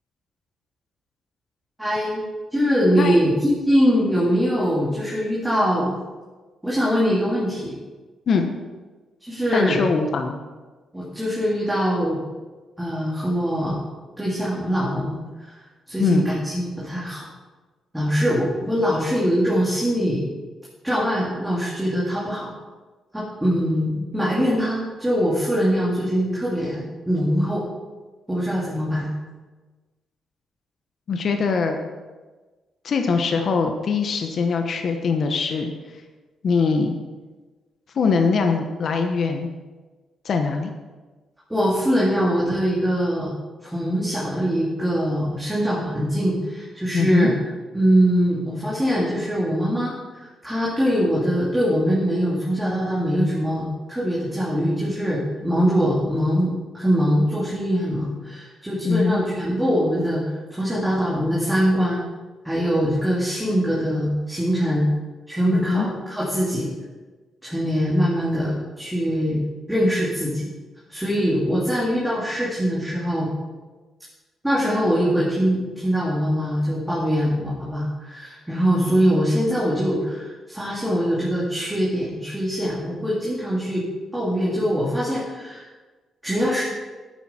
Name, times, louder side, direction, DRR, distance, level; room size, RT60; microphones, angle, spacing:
voice 1, 1.8-2.2 2.5-5.9 6.6-7.7 9.2-9.8 10.9-12.2 12.8-13.8 14.2-15.6 15.9-17.3 17.9-20.2 20.8-22.5 23.1-27.7 28.3-29.1 41.5-43.3 43.6-47.3 47.7-49.9 50.4-62.0 62.4-64.9 65.3-66.7 67.4-69.4 69.7-70.5 70.9-73.3 74.4-83.8 84.1-85.6 86.2-86.6, equal, 5° right, -7 dB, 2.3 m, -22 dB
voice 2, 9.5-10.3 16.0-16.2 31.1-31.8 32.8-35.7 36.4-37.0 37.9-39.5 40.2-40.7 46.9-47.3 58.8-59.2 65.5-65.9, left 5 dB, 50° left, 4 dB, 1.0 m, -22 dB
10.5 x 9.0 x 4.3 m, 1.3 s
cardioid pair, 125°, 0 cm